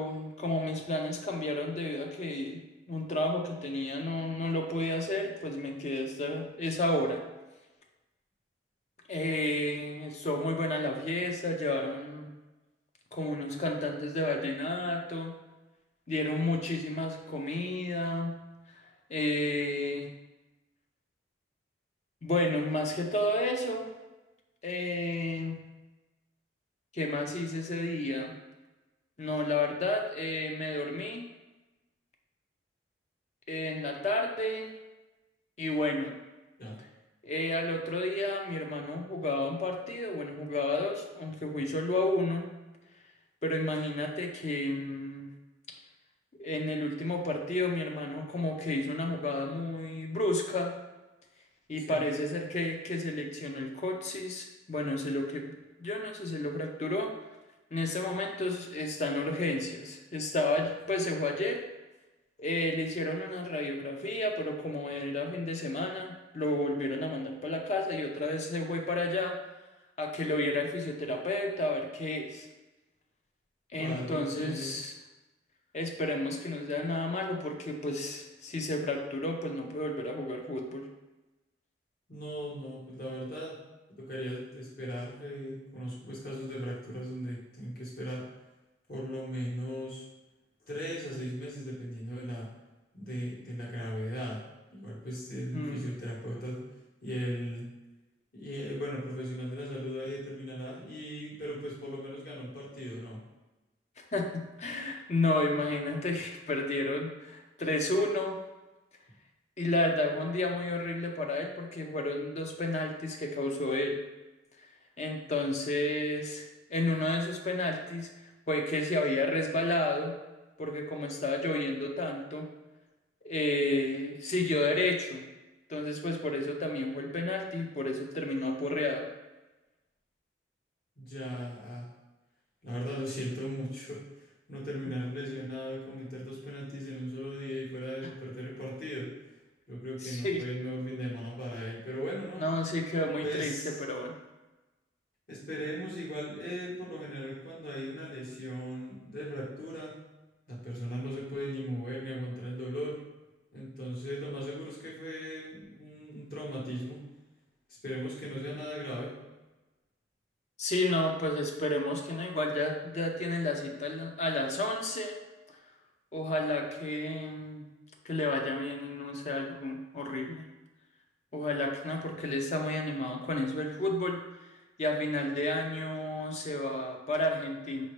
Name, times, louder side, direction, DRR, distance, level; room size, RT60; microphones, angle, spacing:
voice 1, 0.0-2.6 2.9-7.2 9.1-12.3 13.1-15.3 16.1-18.3 19.1-20.1 22.2-23.9 24.6-25.6 26.9-28.3 29.2-31.2 33.5-34.7 35.6-36.1 37.2-42.5 43.4-45.3 46.4-50.7 51.7-55.5 55.8-57.1 57.7-61.6 62.4-69.3 70.0-72.5 73.7-74.9 75.7-80.9 95.5-95.9 104.1-108.4 109.6-114.0 115.0-116.4 116.7-118.1 118.5-120.1 120.6-122.5 123.2-125.2 125.7-129.0 140.0-140.4 142.4-144.1 160.6-165.2 166.1-167.6 168.0-170.5 171.3-174.2 174.8-177.8, left 1 dB, 40° left, 3 dB, 0.5 m, -31 dB
voice 2, 73.7-74.7 82.1-83.6 84.0-88.2 88.9-90.0 90.7-92.5 92.9-94.4 94.7-96.6 97.0-97.6 98.3-103.2 131.0-131.9 132.6-139.1 139.7-142.4 143.2-143.8 145.3-150.0 150.5-153.0 153.5-157.0 157.8-159.2, equal, 55° left, -5 dB, 1.3 m, -38 dB
5.1 x 2.7 x 3.2 m, 1.1 s
head